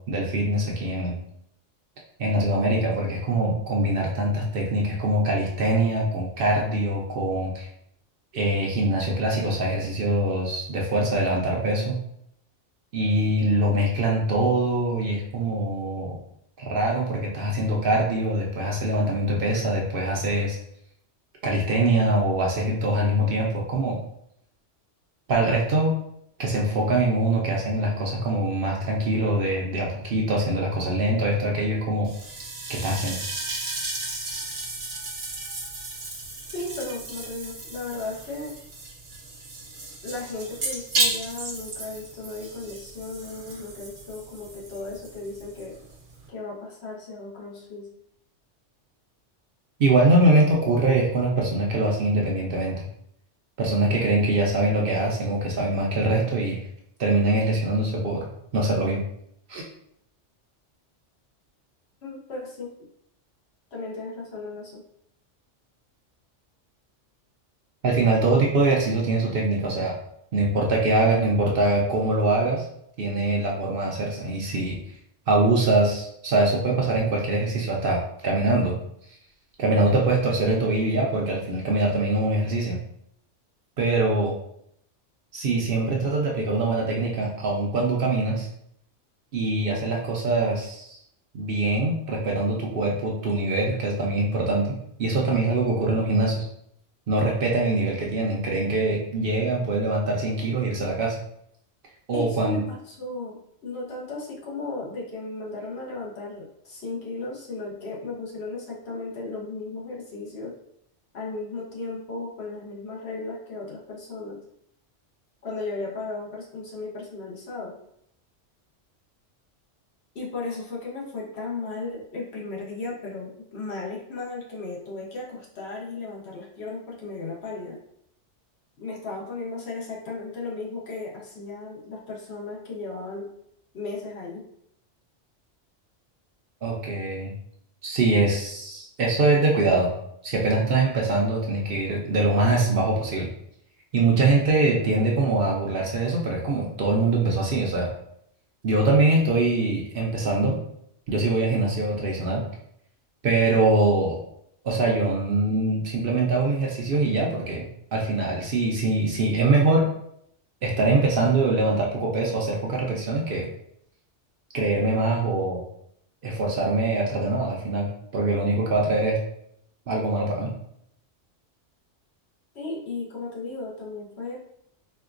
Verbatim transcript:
del fitness aquí en, en Latinoamérica, porque es como combinar tantas técnicas como calistenia, con cardio, con eh, gimnasio clásico, o sea, ejercicios de fuerza, de levantar peso, y lo mezclan todo y es como raro porque estás haciendo cardio, después haces levantamiento de pesa, después haces calistenia o haces dos al mismo tiempo. Es como para el resto que se enfocan en uno, que hacen las cosas como más tranquilo, de, de a poquito, haciendo las cosas lento, esto, aquello, es como, ¿qué estás haciendo? Sí, pero como te digo, la verdad es que la gente que está allá nunca ha visto no hay condiciones, nunca he visto como que todo eso que dicen que, que va a pasar si hago CrossFit. Igual normalmente ocurre es con las personas que lo hacen independientemente. Personas que creen que ya saben lo que hacen o que saben más que el resto y terminan lesionándose por no hacerlo bien. Mm, Pues sí, también tienes razón en eso. Al final todo tipo de ejercicio tiene su técnica, o sea, no importa qué hagas, no importa cómo lo hagas, tiene la forma de hacerse. Y si abusas, o sea, eso puede pasar en cualquier ejercicio, hasta caminando. Caminando te puedes torcer el tobillo y ya, porque al final caminar también es un ejercicio. Pero si siempre tratas de aplicar una buena técnica, aun cuando caminas, y haces las cosas bien, respetando tu cuerpo, tu nivel, que es también importante. Y eso también es algo que ocurre en los gimnasios. No respetan el nivel que tienen, creen que llegan, pueden levantar cien kilos y irse a la casa. O Eso me cuando, pasó, no tanto así como de que me mandaron a levantar cien kilos, sino que me pusieron exactamente los mismos ejercicios al mismo tiempo, con las mismas reglas que otras personas, cuando yo había pagado un pers- un semi personalizado. Y por eso fue que me fue tan mal el primer día, pero mal es mal, que me tuve que acostar y levantar las piernas porque me dio la pálida. Me estaban poniendo a hacer exactamente lo mismo que hacían las personas que llevaban meses ahí. ok, si es, eso es de cuidado. Si apenas estás empezando, tienes que ir de lo más bajo posible. Y mucha gente tiende como a burlarse de eso, pero es como todo el mundo empezó así, o sea, yo también estoy empezando, yo sí voy al gimnasio tradicional. Pero, o sea, yo mm, simplemente hago mis ejercicios y ya, porque al final sí, sí, sí, es mejor estar empezando y levantar poco peso, hacer pocas repeticiones que creerme más o esforzarme a hacer de nada al final, porque lo único que va a traer es algo malo para mí. Sí, y como te digo, también fue.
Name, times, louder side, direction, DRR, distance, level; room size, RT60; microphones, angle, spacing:
voice 1, 0.1-1.2 2.2-7.7 8.3-12.0 12.9-16.2 16.6-20.6 21.4-24.0 25.3-25.9 26.4-32.1 32.7-33.2 49.8-52.8 53.6-56.6 57.0-59.0 59.5-59.7 67.8-69.9 70.3-72.7 73.0-74.8 75.3-78.8 79.6-82.8 83.8-84.3 85.3-88.5 89.3-91.0 91.3-94.7 95.0-96.5 97.1-101.2 102.1-102.6 136.6-137.3 137.8-139.9 140.2-143.3 143.9-147.9 148.6-150.6 151.1-152.4 153.2-154.2 154.6-159.9 160.6-163.5 164.5-165.6 166.2-169.2 169.9-170.5, right 2 dB, 60° right, -1 dB, 0.7 m, -23 dB
sound 1, 32.0-46.3, right 2 dB, 80° right, 1.2 m, -34 dB
voice 2, 36.5-38.5 40.0-45.8 46.3-47.9 62.0-62.7 63.7-64.8 102.1-110.6 111.1-114.4 115.4-117.7 120.1-127.8 128.8-133.3 133.7-134.5 172.5-174.4, left 3 dB, 65° left, -4 dB, 1.1 m, -35 dB
4.3 x 2.2 x 2.4 m, 0.72 s
omnidirectional pair, 1.2 m